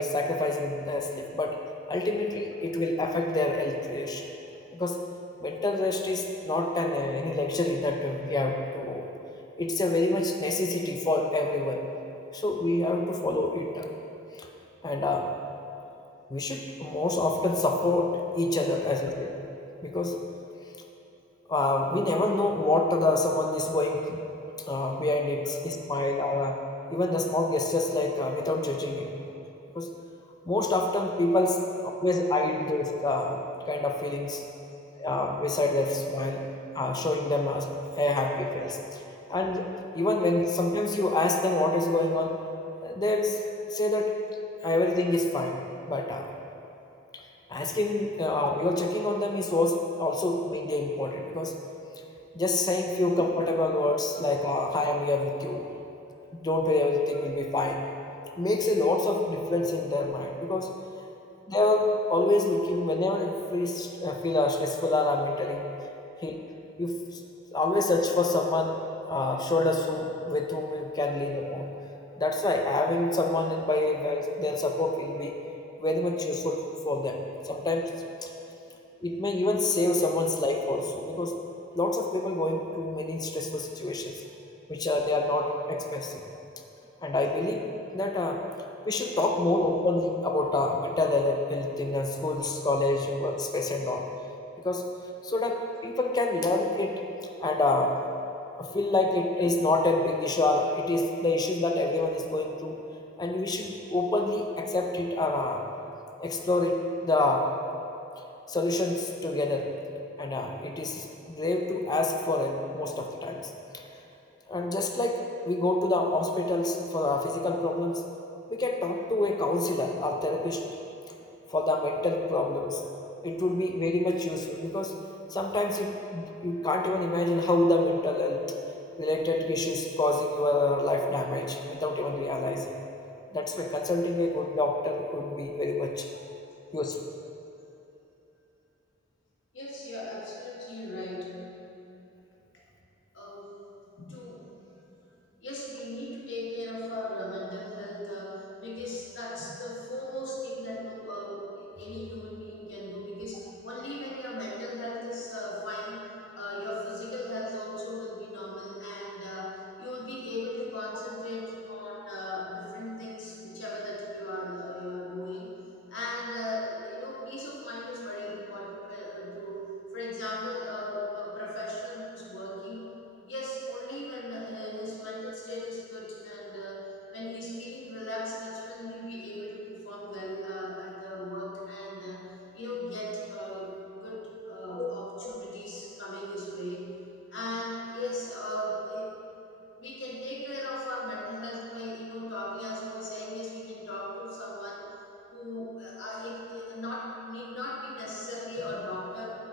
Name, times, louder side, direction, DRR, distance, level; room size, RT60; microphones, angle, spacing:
voice 1, 0.0-1.6 1.9-4.3 4.7-5.0 5.4-9.1 9.6-11.8 12.3-13.9 14.4-14.5 14.8-15.3 16.3-19.3 19.8-20.1 21.5-24.2 24.7-26.6 26.9-29.1 29.7-29.9 30.5-31.6 32.0-33.4 33.7-34.4 35.0-36.4 36.7-37.7 38.0-39.0 39.3-42.3 42.8-43.4 43.7-44.1 44.6-45.6 45.9-46.3 47.1-47.2 47.5-51.6 52.3-55.6 56.4-57.8 58.4-60.7 61.5-65.6 66.2-66.4 66.8-67.2 67.5-68.7 69.1-71.7 72.2-75.4 75.8-76.6 76.8-77.9 78.2-78.3 79.0-81.3 81.7-84.2 84.7-86.2 87.0-87.6 87.9-88.4 88.9-94.0 94.6-94.8 95.2-96.9 97.4-98.0 98.6-102.8 103.2-105.6 106.2-107.5 108.5-109.7 110.2-113.5 114.5-115.2 115.5-118.0 118.5-120.6 121.5-122.8 123.2-124.9 125.3-128.4 129.0-132.7 133.3-136.1 136.7-137.0 184.7-184.9, left 2 dB, 20° left, 3 dB, 0.5 m, -27 dB
voice 2, 139.5-141.5 142.5-142.6 143.1-143.5 143.8-144.6 145.4-156.1 156.4-165.5 165.9-172.8 173.3-176.8 177.1-182.3 182.5-186.9 187.3-189.2 189.8-194.9 195.3-199.3, left 1 dB, 75° left, -4 dB, 1.7 m, -38 dB
8.3 x 7.8 x 3.2 m, 2.9 s
head